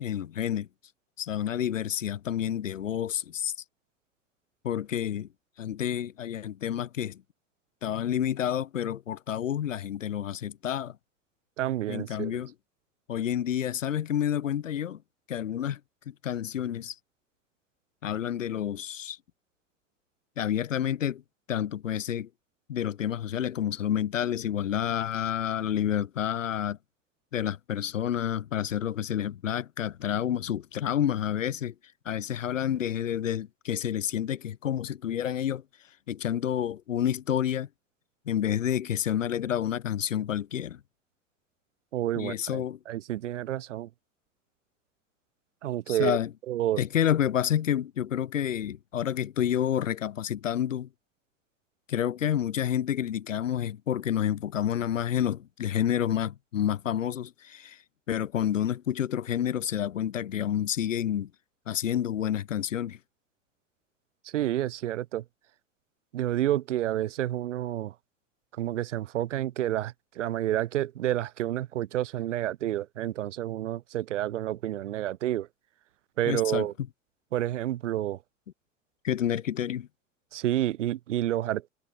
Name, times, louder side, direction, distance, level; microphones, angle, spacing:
voice 1, 0.0-0.7 1.2-3.5 4.6-5.3 5.6-7.2 7.8-11.0 11.9-12.5 13.1-15.0 15.3-15.8 16.1-16.9 18.0-19.2 20.4-21.2 21.5-22.3 22.7-26.8 27.3-31.7 32.0-35.6 36.1-37.7 38.3-40.8 42.2-42.8 45.9-46.3 46.8-50.9 51.9-57.8 58.1-61.3 61.7-63.0 76.3-76.7 79.0-79.9, left 10 dB, 75° left, 1.0 m, -29 dB
voice 2, 11.6-12.4 41.9-43.9 45.6-46.2 46.5-46.8 64.2-65.2 66.1-67.9 68.5-75.5 76.2-76.7 77.3-78.2 80.3-81.7, right 13 dB, 70° right, 2.3 m, -29 dB
figure-of-eight pair, 70°, 38 cm